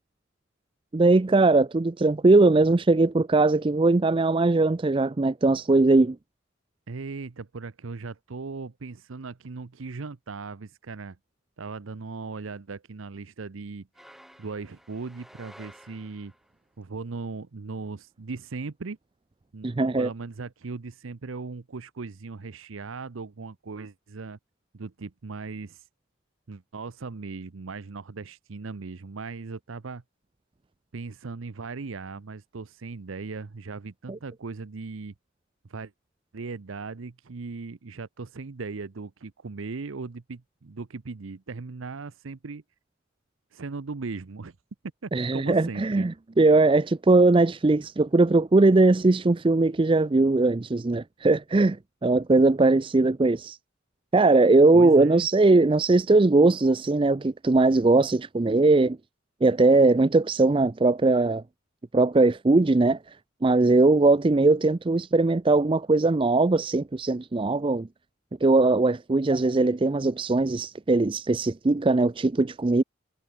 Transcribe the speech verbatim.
Daí, cara, tudo tranquilo? Eu mesmo cheguei por casa aqui, vou encaminhar uma janta já. Como é que estão as coisas aí? Eita, por aqui eu já tô pensando aqui no que jantar, esse cara. Tava dando uma olhada aqui na lista de do iFood pra ver se vou no, no de sempre. Hum, Pelo menos aqui o de sempre é um cuscuzinho recheado, alguma coisa do tipo mais nossa mesmo, mais nordestina mesmo. Mas eu tava pensando em variar, mas estou sem ideia. Já vi tanta coisa de variedade que já estou sem ideia do que comer ou de, pe- do que pedir. Terminar sempre sendo do mesmo, como sempre. Pior, é tipo o Netflix, procura, procura e daí assiste um filme que já viu antes, né? É uma coisa parecida com isso. Cara, Pois eu, eu não é. sei, não sei os teus gostos, assim, né? O que que tu mais gosta de comer, e até muita opção na própria, no próprio iFood, né? Mas eu, volta e meia, eu tento experimentar alguma coisa nova, cem por cento nova, porque o, o iFood, às vezes, ele tem umas opções, es- ele especifica, né, o tipo de comida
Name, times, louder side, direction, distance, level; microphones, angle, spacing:
voice 1, 0.9-6.2 19.6-20.1 34.1-34.2 45.1-51.8 52.0-53.6 54.1-59.0 59.4-61.4 61.9-63.2 63.4-67.9 68.4-72.8, right 3 dB, 25° right, 0.4 m, -20 dB
voice 2, 6.9-11.2 11.6-14.1 14.4-16.3 16.8-19.0 19.5-24.4 24.7-25.9 26.5-30.0 30.9-35.1 35.7-35.9 36.3-42.6 43.5-44.6 45.0-46.1 54.7-55.3, right 4 dB, 80° right, 0.7 m, -38 dB
sound 1, 13.9-16.6, equal, ahead, 4.3 m, -52 dB
head